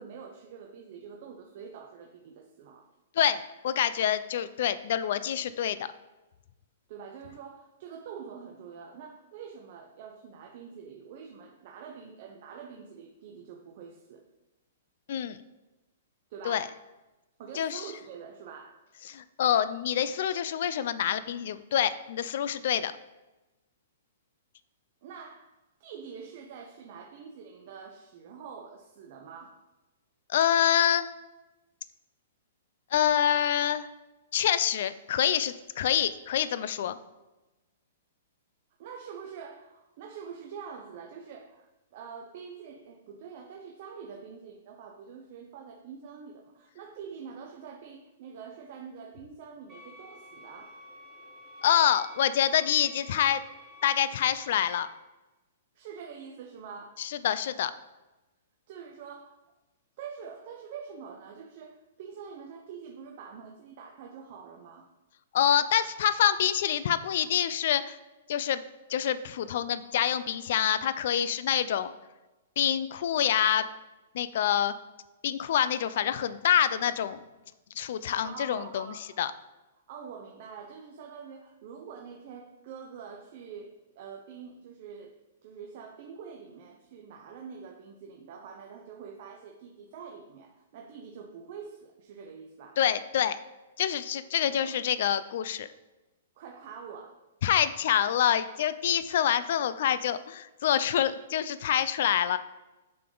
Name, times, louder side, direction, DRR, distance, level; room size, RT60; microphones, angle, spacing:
voice 1, 0.0-2.9 6.9-14.2 16.3-16.8 17.4-18.9 25.0-29.6 38.8-50.8 55.7-57.1 58.7-59.4 60.0-64.9 78.2-79.2 79.9-85.2 85.4-92.8 94.4-94.8 96.4-97.2, right 6 dB, 40° right, 2 dB, 0.5 m, -45 dB
voice 2, 3.2-5.8 15.1-15.4 16.4-16.7 17.6-17.8 19.1-22.9 30.3-31.1 32.9-33.9 34.3-37.0 51.6-53.4 53.8-54.9 57.0-57.7 65.3-68.0 68.3-68.6 68.9-71.9 72.6-73.7 74.1-74.7 75.2-77.2 77.8-78.8 79.2-79.3 92.8-93.4 93.8-95.7 97.4-102.4, left 10 dB, 50° left, 14 dB, 0.3 m, -26 dB
sound 1, 49.7-54.8, left 1 dB, 15° right, 1.1 m, -50 dB
7.5 x 3.9 x 3.8 m, 1.1 s
hypercardioid pair, 175°, 0 cm